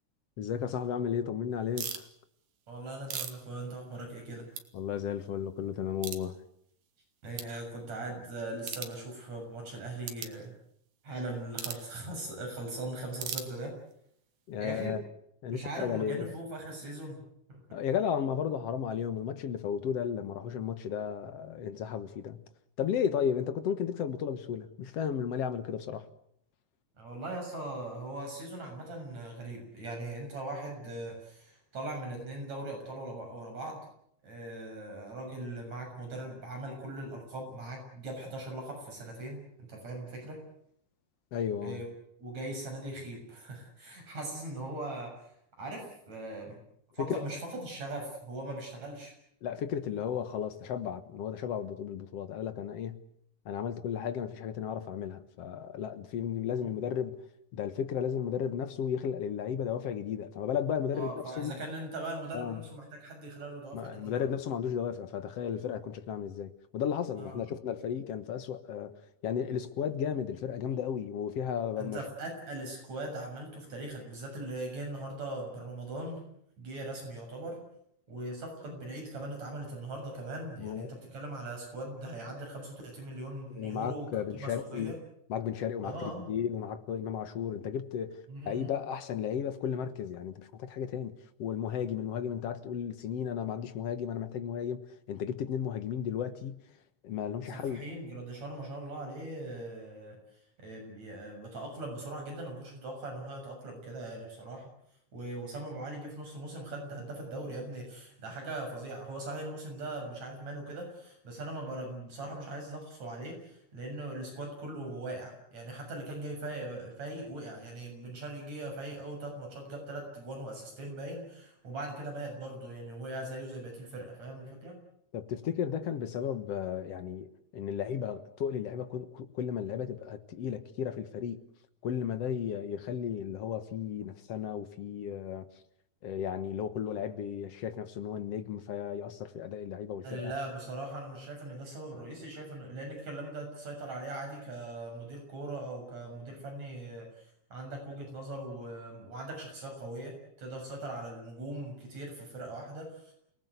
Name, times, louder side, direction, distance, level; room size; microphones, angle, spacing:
voice 1, 0.4-2.1 4.7-6.4 14.5-15.0 15.4-16.3 17.7-22.4 22.8-26.1 41.3-41.8 47.0-47.2 49.4-53.0 53.5-57.3 57.5-61.5 62.3-62.6 63.7-72.0 80.6-80.9 83.6-84.9 85.3-96.6 97.0-97.8 125.1-131.4 131.8-135.5 136.0-140.3, left 8 dB, 60° left, 2.1 m, -34 dB
sound 1, 1.7-2.1 2.7-4.2 4.5-4.6 5.1-5.2 6.0-6.2 6.8-6.9 7.3-7.5 8.6-9.0 10.0-10.3 11.5-11.9 13.2-13.9, right 9 dB, 85° right, 3.3 m, -38 dB
voice 2, 2.7-4.5 7.2-10.5 11.0-13.8 14.6-15.0 15.5-17.2 17.5-17.6 27.0-33.8 34.2-40.4 41.6-41.9 42.2-45.2 45.6-46.6 46.9-49.2 56.6-56.7 60.9-64.3 67.2-67.4 71.8-76.2 76.6-77.6 78.1-85.0 85.8-86.3 88.3-88.8 97.5-100.2 100.6-104.7 105.1-124.8 140.0-153.1, right 2 dB, 60° right, 8.0 m, -40 dB
28.0 x 19.0 x 8.2 m
omnidirectional pair, 3.6 m